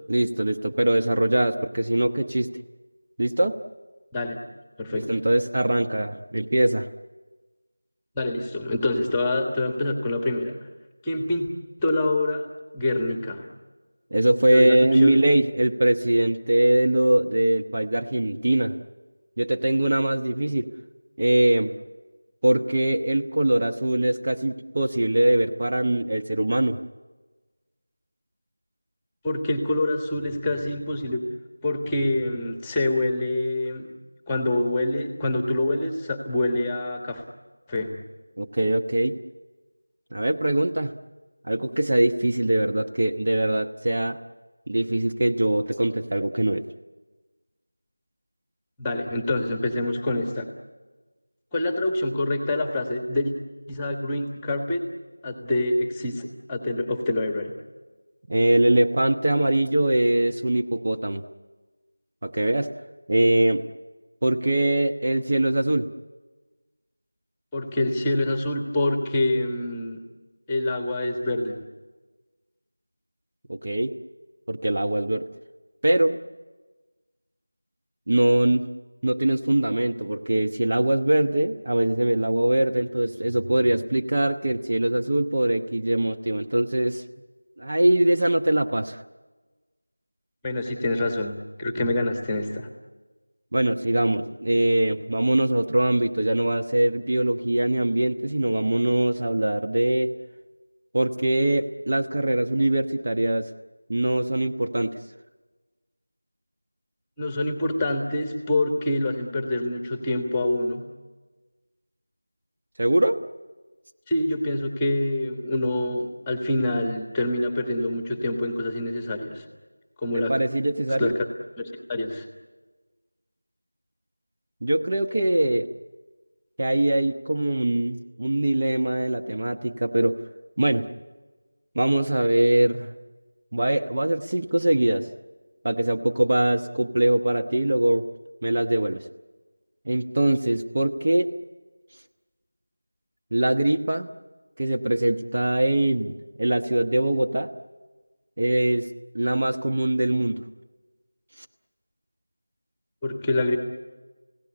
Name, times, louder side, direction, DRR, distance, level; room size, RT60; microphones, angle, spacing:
voice 1, 0.1-2.5 3.2-3.6 4.9-6.9 14.1-18.7 19.4-20.7 21.2-21.7 22.4-26.8 38.4-39.2 40.1-41.0 41.5-44.2 44.7-46.6 58.3-61.2 62.2-62.7 63.1-63.6 64.2-65.9 73.5-73.9 74.5-75.2 75.8-76.2 78.1-78.6 79.0-87.0 87.6-89.0 93.5-100.1 100.9-103.5 103.9-104.9 112.8-113.2 120.1-121.1 124.6-125.7 126.6-130.2 130.6-130.9 131.7-132.9 133.5-135.1 135.6-138.1 138.4-139.0 139.9-141.3 143.3-144.1 144.6-147.5 148.4-148.9 149.1-150.4, right 1 dB, 40° right, 5 dB, 1.0 m, -22 dB
voice 2, 4.8-5.1 8.2-10.6 11.0-11.5 11.8-12.5 12.7-13.5 14.5-15.2 29.2-31.3 31.6-33.9 34.3-37.2 37.7-38.0 48.8-50.5 51.5-53.3 53.7-54.8 55.2-57.6 67.5-70.0 70.5-71.6 90.4-92.7 107.2-110.8 114.1-119.5 120.0-120.3 121.0-121.3 121.6-122.3 153.0-153.6, left 1 dB, 5° left, 5 dB, 1.3 m, -26 dB
30.0 x 17.0 x 9.8 m, 1.3 s
figure-of-eight pair, 175°, 0 cm